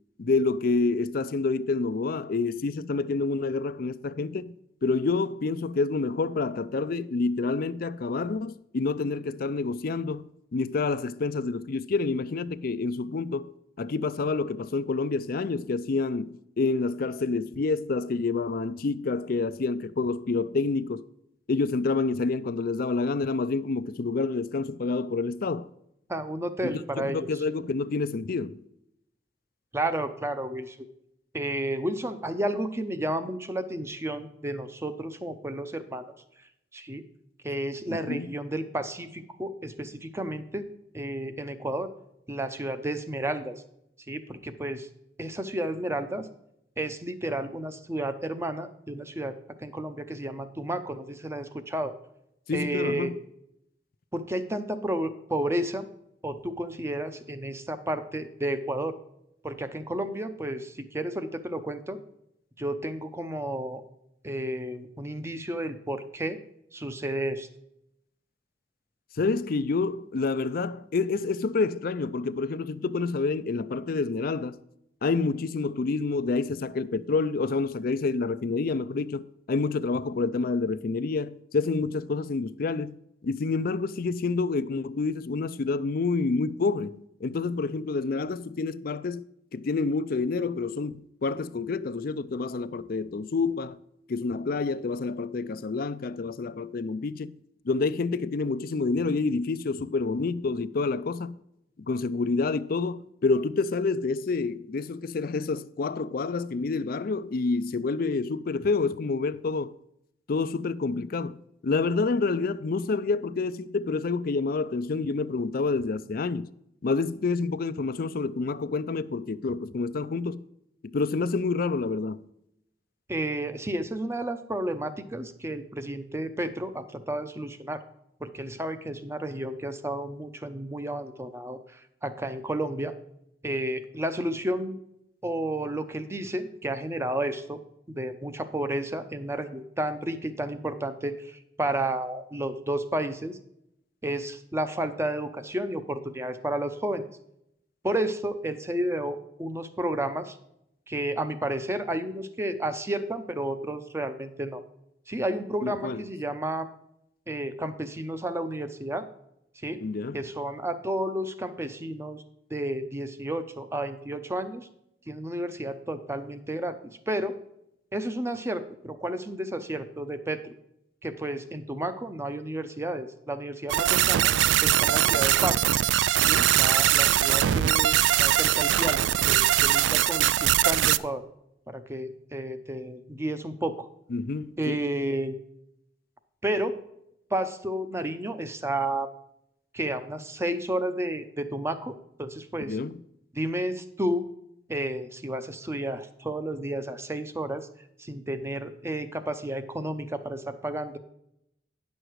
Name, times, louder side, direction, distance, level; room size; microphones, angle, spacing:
voice 1, 0.2-4.5 4.8-13.5 13.8-21.0 21.5-25.7 26.6-28.6 37.9-38.3 52.5-53.2 69.2-74.6 75.0-83.0 83.2-89.3 89.5-93.8 94.1-97.4 97.7-101.4 101.9-109.7 110.3-111.4 111.6-116.5 116.8-120.4 120.8-122.2 155.6-156.0 159.8-160.2 184.1-184.8 192.7-193.0, left 4 dB, 55° left, 0.5 m, -28 dB
voice 2, 26.1-27.4 29.7-30.8 31.3-36.1 36.7-37.0 37.4-40.6 40.9-41.9 42.3-43.5 44.1-44.9 45.2-46.3 46.8-51.9 52.5-53.1 54.1-55.9 56.2-58.9 59.4-62.0 62.6-63.8 64.2-66.4 66.7-67.5 123.1-127.8 128.2-132.9 133.4-134.8 135.2-137.6 137.9-143.4 144.0-147.1 147.8-150.4 150.9-154.6 155.1-156.7 157.3-159.1 159.6-159.8 160.1-162.2 162.5-164.7 165.1-167.3 167.9-170.5 171.0-174.3 174.6-175.6 176.2-181.2 181.7-183.9 184.6-185.4 186.4-186.8 187.3-189.1 189.7-191.9 192.2-192.8 193.3-194.2 194.7-197.7 198.0-201.0, right 1 dB, 15° right, 0.7 m, -31 dB
sound 1, 173.7-181.0, right 12 dB, 85° right, 0.3 m, -21 dB
10.0 x 6.5 x 4.7 m
head